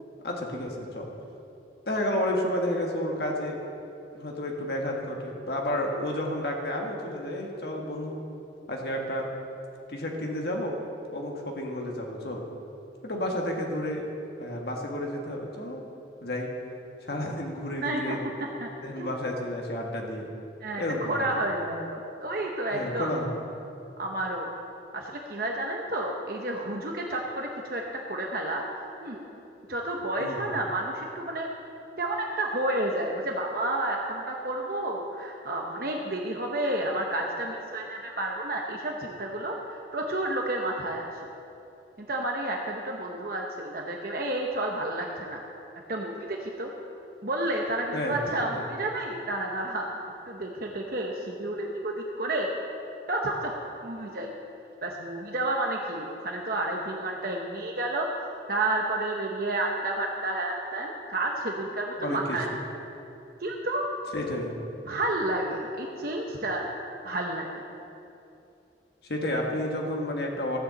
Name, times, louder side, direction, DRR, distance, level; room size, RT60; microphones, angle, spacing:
voice 1, 0.2-1.1 1.9-3.6 4.1-8.2 8.7-9.3 9.9-10.7 11.1-12.4 13.0-14.1 14.4-15.8 16.2-16.5 17.0-18.2 18.8-20.3 20.8-21.3 22.7-23.4 30.2-30.4 47.9-48.2 48.5-48.6 62.0-62.4 64.1-64.5 69.1-70.6, left 1 dB, 60° left, 0 dB, 1.6 m, -31 dB
voice 2, 17.8-18.2 18.6-18.7 18.9-19.1 20.6-23.1 24.0-24.5 24.9-27.8 28.1-28.6 29.0-29.2 29.7-31.5 32.0-41.3 42.0-45.4 45.9-46.7 47.2-49.8 50.3-52.5 53.1-53.5 53.8-54.3 54.8-58.1 58.5-62.5 63.4-63.9 64.9-66.7 67.0-67.6, right 1 dB, 55° right, 0 dB, 1.0 m, -30 dB
14.5 x 6.9 x 7.5 m, 2.8 s
head